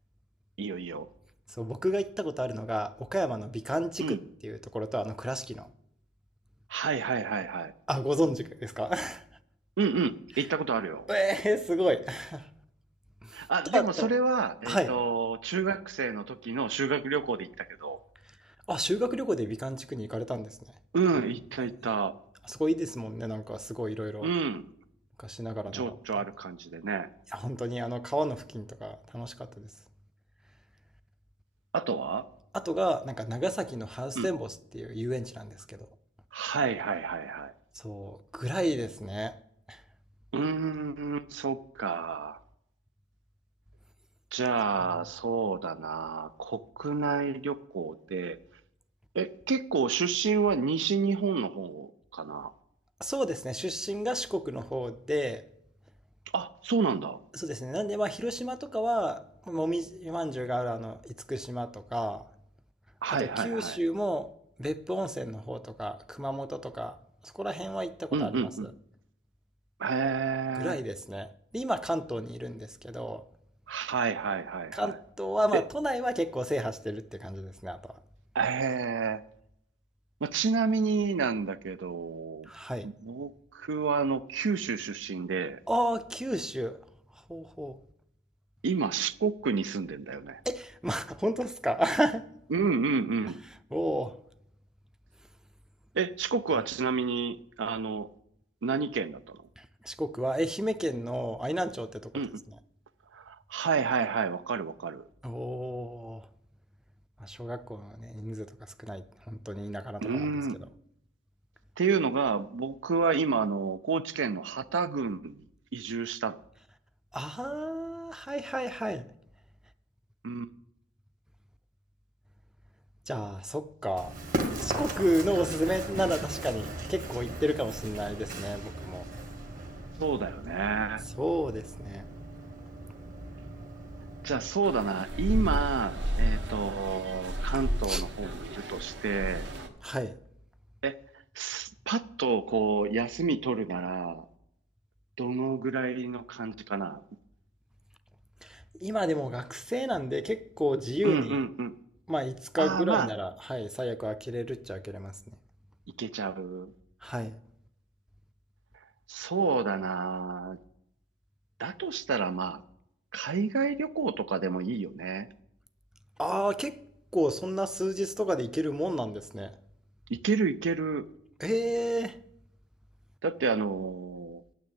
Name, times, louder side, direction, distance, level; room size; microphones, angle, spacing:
voice 1, 0.6-1.1 4.0-4.2 6.7-7.7 9.8-11.1 13.3-18.0 20.9-22.1 24.2-24.6 25.7-27.1 31.7-32.2 34.1-34.3 36.3-37.5 40.3-42.4 44.3-48.4 49.1-52.5 56.3-57.2 63.0-63.8 68.1-68.7 69.8-70.8 73.7-75.0 75.5-75.6 78.3-79.2 80.2-82.5 82.8-85.6 88.6-90.4 92.5-93.4 95.9-98.1 98.6-99.4 102.1-102.4 103.1-105.0 110.0-110.6 111.8-115.4 115.7-116.4 120.2-120.5 130.0-131.0 134.2-139.5 140.8-140.9 141.4-144.3 145.2-147.0 151.0-151.7 152.6-153.1 156.0-156.7 159.1-160.6 161.6-162.6 163.1-165.3 170.1-171.1 173.2-174.4, right 5 dB, 85° right, 0.5 m, -30 dB
voice 2, 1.6-4.2 4.4-5.7 7.9-9.2 11.1-12.5 13.2-13.4 13.7-14.1 14.7-14.9 18.7-20.6 22.5-24.3 25.2-25.9 27.3-29.7 32.5-35.9 37.8-39.4 39.7-39.8 53.0-55.4 57.3-62.2 63.2-64.3 64.6-67.0 67.2-68.3 70.6-73.2 74.7-77.9 82.5-82.9 85.7-86.8 87.3-87.8 90.5-92.3 93.7-94.1 99.6-102.1 105.2-106.3 107.2-108.5 108.8-110.3 117.1-119.1 123.1-124.1 124.6-129.1 131.2-132.0 137.9-138.0 139.8-140.2 148.4-151.4 152.1-155.1 157.0-157.4 166.2-166.8 167.1-169.5 171.4-172.2, equal, 5° right, 0.4 m, -31 dB
Run, 124.0-134.5, right 1 dB, 45° right, 1.4 m, -38 dB
sound 1, 134.6-139.7, equal, 65° right, 1.1 m, -31 dB
9.2 x 6.9 x 8.8 m
head